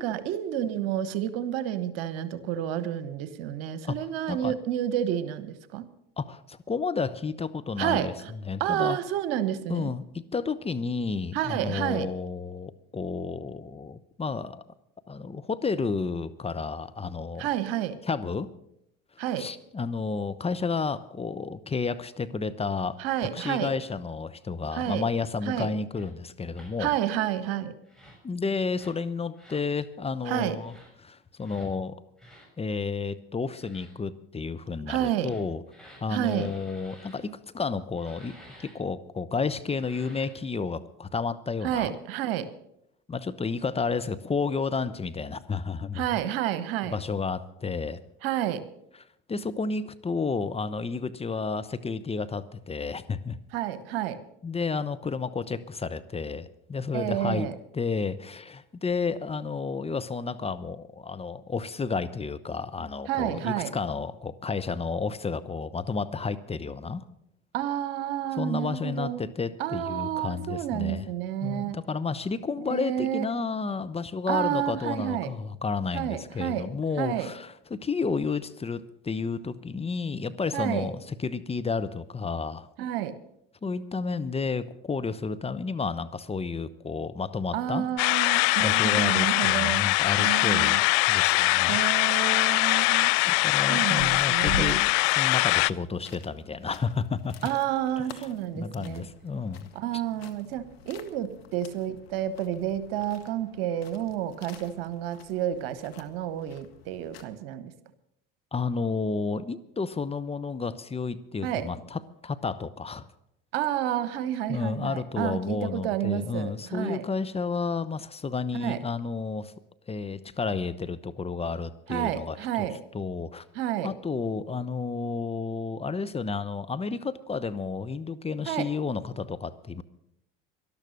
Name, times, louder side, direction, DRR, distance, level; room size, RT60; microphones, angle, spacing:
voice 1, 0.0-5.9 7.8-8.1 8.6-9.9 11.3-12.1 17.4-18.0 19.2-19.5 23.0-23.7 24.7-25.0 25.5-25.7 26.8-27.7 30.3-30.6 34.9-35.3 36.1-36.5 41.6-42.5 45.9-47.0 48.2-48.6 53.5-54.2 56.9-57.5 63.1-63.8 67.5-69.2 69.6-71.8 72.6-73.3 74.3-75.3 75.9-76.7 77.0-77.3 80.5-80.9 82.8-83.2 87.5-89.9 90.2-90.8 91.6-93.2 93.7-94.9 97.4-99.1 99.7-107.7 111.4-111.7 113.5-117.0 118.6-118.8 121.9-122.8 123.5-123.9 128.5-128.7, right 11 dB, 75° right, 13 dB, 1.2 m, -30 dB
voice 2, 6.2-8.1 8.5-9.0 9.7-14.6 15.1-17.5 18.1-18.5 19.3-23.0 23.3-26.9 28.2-30.7 31.0-31.9 32.6-35.6 36.0-38.3 38.6-41.9 43.1-46.0 46.8-48.0 49.3-53.4 54.4-57.5 57.7-67.0 68.3-71.0 71.4-82.7 83.6-87.9 88.6-91.8 93.3-97.3 98.5-99.7 108.5-113.1 114.5-119.5 119.9-122.7 122.9-123.5 123.8-129.8, left 4 dB, 20° left, 12 dB, 0.8 m, -31 dB
sound 1, 25.9-26.1 26.5-26.7 27.8-28.2 28.7-29.0 29.3-29.7 30.6-30.9 31.4-31.7 32.2-32.5 33.5-33.9 35.0-37.2 37.9-38.7 39.6-40.4, equal, ahead, 6.5 m, -52 dB
sound 2, 88.0-95.7, left 24 dB, 65° left, 0.4 m, -22 dB
sound 3, 92.8-107.2, left 4 dB, 85° left, 1.1 m, -44 dB
12.5 x 12.0 x 6.5 m, 0.76 s
hypercardioid pair, 70°, 30 cm